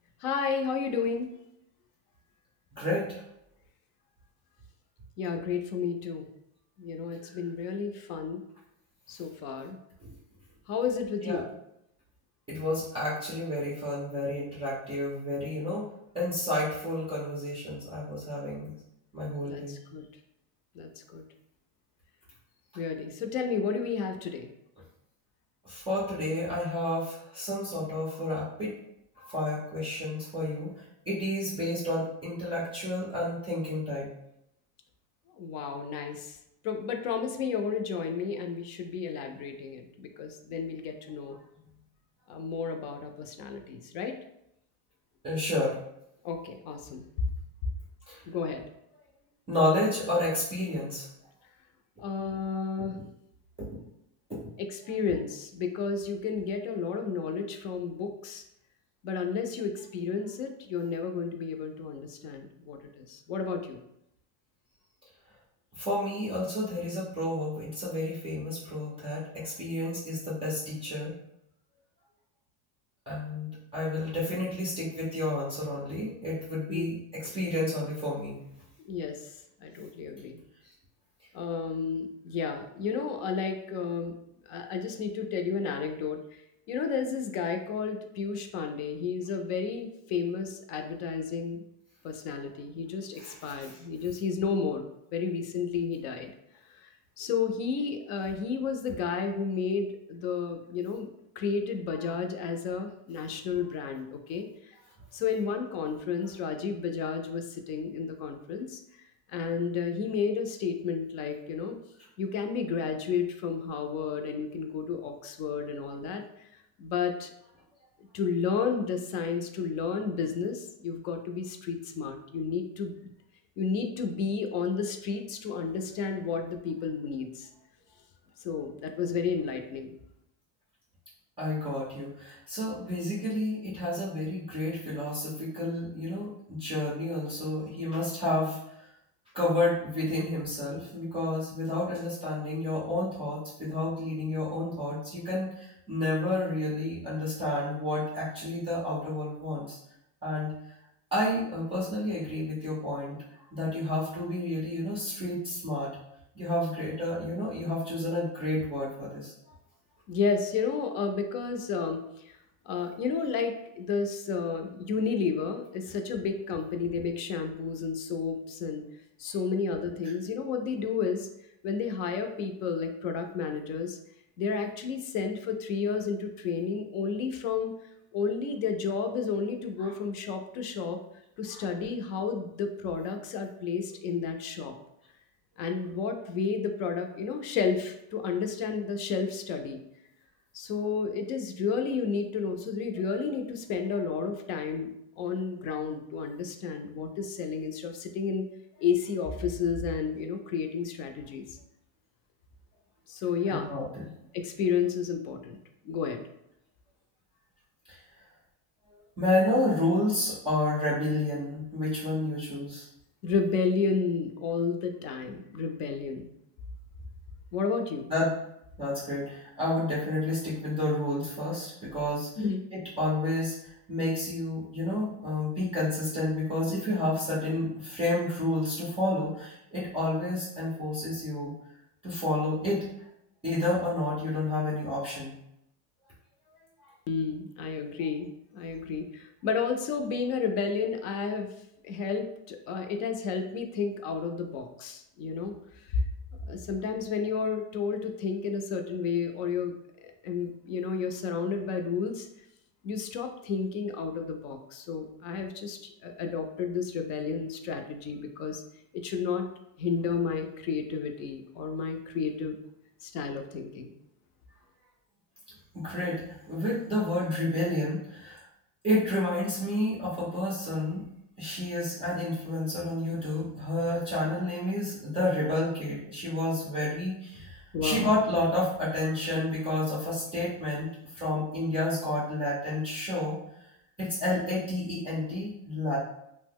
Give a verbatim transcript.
Hi, how you doing? Great. Yeah, great for me too. You know, it's been really fun so far. How is it with Yeah, you? it was actually very fun, very interactive, very, you know, insightful conversations I was having my whole That's day. good. That's good. Really. So tell me, what do we have today? For today, I have some sort of rapid fire questions for you. It is based on intellectual and thinking type. Wow, nice. Pro- but promise me you're going to join me and we should be elaborating it because then we'll get to know uh, more about our personalities, right? Uh, Sure. Okay, awesome. Go ahead. Knowledge or experience? Uh, experience because you can get a lot of knowledge from books, but unless you experience it you're never going to be able to understand what it is. What about you? For me, also, there is a proverb. It's a very famous proverb that experience is the best teacher. And I will definitely stick with your answer only. It would be Hmm. experience only for me. Yes, I totally agree. Um yeah, you know, uh, like um, I, I just need to tell you an anecdote. You know, there's this guy called Piyush Pandey. He's a very famous advertising personality. He just expired. He just he's no more. Very recently he died. So he uh, he was the guy who made the you know created Bajaj as a national brand. Okay, so in one conference, Rajiv Bajaj was sitting in the conference, and uh, he made a statement like, you know, you can be graduate from Harvard and you can go to Oxford and all that, but to learn the science, to learn business, you've got to be street smart. You need to you need to be on the streets to understand what the people needs. So that was very enlightening. I got you. So basically, it has a very great philosophical, you know, journey also. He must have covered within himself because without understanding your own thoughts, without leading your own thoughts, you can never really understand what actually the outer world wants. And I uh, personally agree with your point that you have to be really, you know, street smart. You have greater, you know, you have chosen a great word for this. Yes, you know, uh, because um, uh, you know, like this uh, Unilever is such a big company. They make shampoos and soaps and so many other things. You know what they do is when they hire people like product managers, they're actually sent for three years into training only from only their job is only to go from shop to shop to study how the products are placed in that shop and what way the product, you know, shelf, to understand the shelf study. So it is really you need to know. So we really need to spend a lot of time on ground to understand what is selling instead of sitting in A C offices and you know creating strategies. So I yeah, got it. experience is important. Go ahead. May I know rules or rebellion? Which one you choose? Rebellion all the time. Rebellion. What about you? That that's great. I would definitely stick with the rules first because Mhm. it always makes you, you know, um, be consistent. Because if you have certain framed rules to follow, it always enforces you to follow it, either or not. You don't have any option. Mm, I agree. I agree. But also, being a rebellion, I have helped, uh, it has helped me think out of the box. You know, Uh, sometimes when you're told to think in a certain way or you're, um, you know, you're surrounded by rules, you stop thinking out of the box. So I have just uh, adopted this rebellion strategy because it should not hinder my creativity or my creative style of thinking. Great. With the word rebellion, it reminds me of a person. She is an influencer on YouTube. Her channel name is The Rebel Kid. She was very She got a Wow. lot of attention because of a statement from India's Got Latent show. It's L A T E N T, Lat.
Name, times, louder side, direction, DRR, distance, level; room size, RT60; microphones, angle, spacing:
voice 1, 0.2-1.3 5.2-6.3 6.8-8.4 9.1-9.8 10.7-11.5 19.4-20.1 20.7-21.2 22.8-24.5 35.4-36.4 36.6-41.4 42.3-44.2 46.2-47.1 48.3-48.6 52.0-53.0 54.6-58.4 59.0-63.8 76.7-76.9 78.8-79.3 79.6-80.4 81.3-84.2 84.5-86.2 86.7-91.6 92.0-96.3 96.7-96.9 97.2-101.1 101.4-104.7 105.1-108.8 109.3-111.8 112.2-116.2 116.8-117.3 118.1-123.1 123.6-127.5 128.4-129.9 160.1-162.4 162.7-168.8 169.2-171.3 171.6-174.0 174.4-177.7 178.1-181.0 181.4-184.7 185.6-189.8 190.5-194.9 195.2-198.4 198.8-201.6 203.1-203.7 204.3-205.6 205.8-206.2 213.2-216.3 217.5-218.1 222.4-222.6 237.1-241.5 241.8-245.5 245.9-246.0 246.5-252.3 252.8-258.6 258.9-259.4 259.8-262.6 263.0-263.9 277.7-278.1, left 6 dB, 60° left, 6 dB, 0.5 m, -32 dB
voice 2, 2.8-3.2 10.0-10.1 11.2-11.4 12.5-15.8 16.1-18.7 19.1-19.7 25.6-28.7 29.2-30.7 31.1-34.1 45.2-45.7 48.1-48.2 49.5-51.1 54.9-55.0 65.8-71.1 73.1-78.4 93.2-93.8 131.4-138.6 139.3-149.8 150.2-150.5 151.1-153.2 153.5-155.9 156.3-159.3 169.4-169.5 179.8-179.9 180.2-180.3 181.5-181.7 203.4-204.1 207.9-208.0 209.2-212.9 218.1-218.3 218.8-231.6 232.0-232.8 233.4-235.3 265.7-268.5 268.8-271.1 271.4-280.9 281.1-283.4 284.0-286.0, left 1 dB, 15° right, -7 dB, 0.3 m, -30 dB
2.8 x 2.1 x 3.4 m, 0.79 s
supercardioid pair, 145°, 50 cm